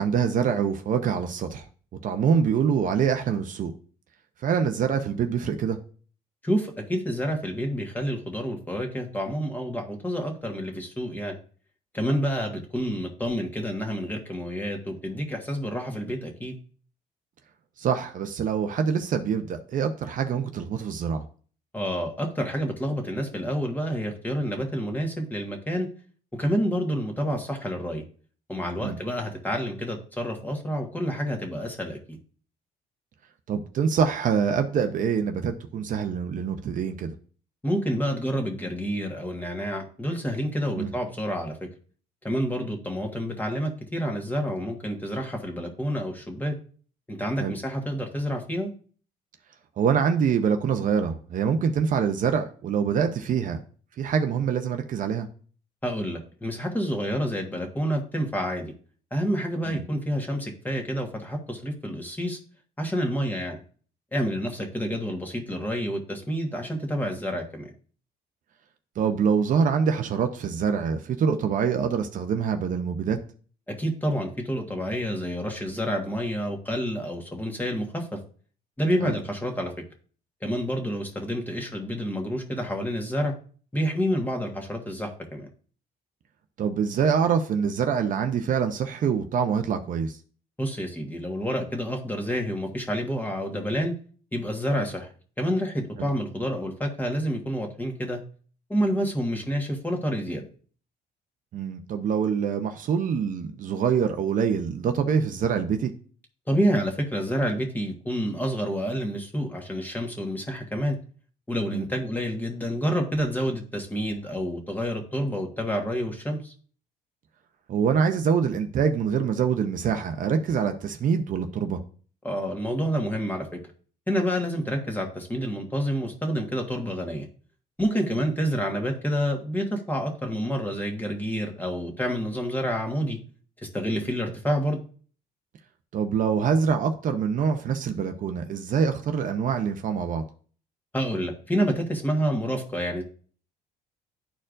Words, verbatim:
عندها زرع وفواكه على السطح وطعمهم بيقولوا عليه أحلى من السوق. فعلا الزرع في البيت بيفرق كده؟ شوف أكيد الزرع في البيت بيخلي الخضار والفواكه طعمهم أوضح وطازة أكتر من اللي في السوق يعني. كمان بقى بتكون مطمن كده إنها من غير كيماويات وبتديك إحساس بالراحة في البيت أكيد. صح، بس لو حد لسه بيبدأ إيه أكتر حاجة ممكن تلخبطه في الزراعة؟ آه أكتر حاجة بتلخبط الناس في الأول بقى هي اختيار النبات المناسب للمكان، وكمان برضو المتابعة الصح للري. ومع الوقت مم. بقى هتتعلم كده تتصرف أسرع وكل حاجة هتبقى أسهل أكيد. طب تنصح آه، أبدأ بإيه نباتات تكون سهل لل- للمبتدئين كده؟ ممكن بقى تجرب الجرجير أو النعناع، دول سهلين كده مم. وبيطلعوا بسرعة على فكرة. كمان برضو الطماطم بتعلمك كتير عن الزرع وممكن تزرعها في البلكونة أو الشباك. أنت عندك حلو. مساحة تقدر تزرع فيها؟ هو أنا عندي بلكونة صغيرة، هي ممكن تنفع للزرع؟ ولو بدأت فيها في حاجة مهمة لازم أركز عليها؟ هقول لك المساحات الصغيرة زي البلكونة بتنفع عادي. أهم حاجة بقى مم. يكون فيها شمس كفاية كده وفتحات تصريف في القصيص عشان المية يعني. اعمل لنفسك كده جدول بسيط للري والتسميد عشان تتابع الزرع كمان. طب لو ظهر عندي حشرات في الزرع في طرق طبيعية أقدر أستخدمها بدل المبيدات؟ أكيد طبعا في طرق طبيعية زي رش الزرع بمية وخل أو صابون سائل مخفف، ده بيبعد حلو. الحشرات على فكرة. كمان برضو لو استخدمت قشرة بيض المجروش كده حوالين الزرع بيحميه من بعض الحشرات الزاحفة كمان. طب إزاي أعرف إن الزرع اللي عندي فعلا صحي وطعمه هيطلع كويس؟ بص يا سيدي، لو الورق كده أخضر زاهي ومفيش عليه بقع أو دبلان يبقى الزرع صحي. كمان ريحة حلو. وطعم الخضار أو الفاكهة لازم يكونوا واضحين كده، وملمسهم مش ناشف ولا طري زيادة. مم. طب لو المحصول صغير أو قليل ده طبيعي في الزرع البيتي؟ طبيعي على فكرة الزرع البيتي يكون أصغر وأقل من السوق عشان الشمس والمساحة كمان. ولو مم. الإنتاج قليل جدا جرب كده تزود التسميد أو تغير التربة وتتابع الري والشمس. هو أنا عايز أزود الإنتاج من غير ما أزود المساحة، أركز على التسميد ولا التربة؟ آه الموضوع ده مهم على فكرة. هنا بقى لازم تركز على التسميد المنتظم واستخدم كده تربة غنية. ممكن كمان تزرع نبات كده بتطلع أكتر من مرة زي الجرجير أو تعمل نظام زرع عمودي تستغل فيه الارتفاع برضه. طب لو هزرع أكتر من نوع في نفس البلكونة إزاي أختار الأنواع اللي ينفعوا مع بعض؟ هقول لك في نباتات اسمها مرافقة يعني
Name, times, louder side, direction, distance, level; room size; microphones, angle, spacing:
voice 1, 0.0-1.7 2.0-3.7 4.4-5.8 17.8-21.2 28.8-29.0 33.5-37.1 40.7-40.9 47.4-47.5 49.8-53.6 54.0-55.3 59.6-59.8 69.0-73.2 79.0-79.1 86.6-90.2 96.0-96.1 101.5-105.9 111.7-111.9 117.7-121.8 135.9-140.2, right 7 dB, 50° right, 0.7 m, -25 dB
voice 2, 6.4-11.4 11.9-16.5 21.7-25.9 26.3-28.0 28.5-32.2 37.6-41.7 42.2-46.5 47.1-48.7 55.8-58.7 59.1-62.4 62.8-63.6 64.1-67.7 73.7-78.2 78.8-79.7 80.4-83.3 83.7-85.5 90.6-93.9 94.3-95.1 95.4-98.2 98.7-100.5 106.5-111.0 111.5-116.5 122.2-123.6 124.1-127.3 127.8-133.2 133.7-134.8 140.9-143.0, equal, 10° left, 1.5 m, -28 dB
11.0 x 4.4 x 2.6 m
cardioid pair, 110°, 17 cm